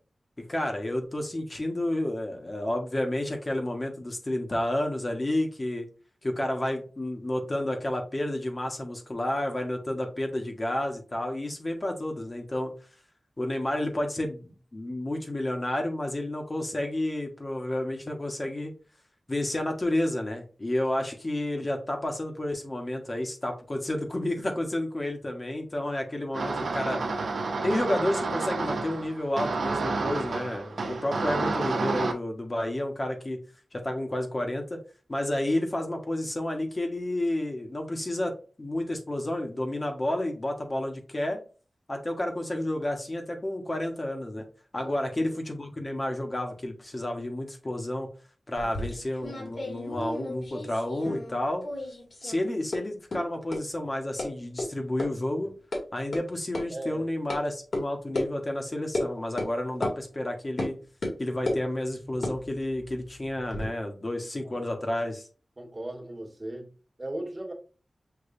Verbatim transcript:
E, cara, eu tô sentindo, é, é, obviamente, aquele momento dos trinta anos ali, que, que o cara vai notando aquela perda de massa muscular, vai notando a perda de gás e tal, e isso vem para todos, né? Então, o Neymar, ele pode ser multimilionário, mas ele não consegue, provavelmente não consegue vencer a natureza, né? E eu acho que ele já tá passando por esse momento aí, se tá acontecendo comigo, tá acontecendo com ele também, então é aquele momento que o cara tem jogadores que conseguem manter um nível alto mesmo depois, né? O próprio Everton Ribeiro aí do, do Bahia é um cara que já tá com quase quarenta, mas aí ele faz uma posição ali que ele não precisa muita explosão, ele domina a bola e bota a bola onde quer, até o cara consegue jogar assim até com quarenta anos, né? Agora, aquele futebol que o Neymar jogava, que ele precisava de muita explosão para vencer um, um, um, a um, um contra um e tal, se ele, se ele ficar numa posição mais assim de distribuir o jogo, ainda é possível a gente ter um Neymar assim, um alto nível até na seleção, mas agora não dá para esperar que ele, que ele vai ter a mesma explosão que ele, que ele tinha, né, dois, cinco anos atrás. Concordo com você. É outro jogador.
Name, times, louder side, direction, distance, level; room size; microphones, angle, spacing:
voice 1, 0.5-5.9 6.2-12.7 13.4-18.7 19.3-27.0 27.6-33.4 33.7-34.8 35.1-41.4 41.9-44.4 44.7-48.1 48.5-51.6 52.2-55.5 55.9-60.8 61.2-65.3, left 1 dB, 30° left, 1.2 m, -30 dB
sound 1, 26.3-32.1, right 3 dB, 85° right, 0.6 m, -30 dB
sound 2, 48.5-51.4 51.6-52.4 52.7-52.8 53.1-53.2 53.5-53.6 54.2-54.3 54.6-54.7 55.0-55.1 55.4-55.8 56.1-56.2 56.5-56.6 57.3-57.4 57.7-57.8 58.1-58.3 58.9-59.1 59.4-59.5 59.8-59.9 60.6-60.7 61.0-61.6 62.1-63.7, left 1 dB, 75° left, 2.0 m, -33 dB
voice 2, 56.7-57.1 64.4-64.6 65.0-65.1 65.6-66.7 67.0-67.5, right 1 dB, 25° right, 1.6 m, -37 dB
6.8 x 2.7 x 2.7 m
wide cardioid pair, 95°, 0 cm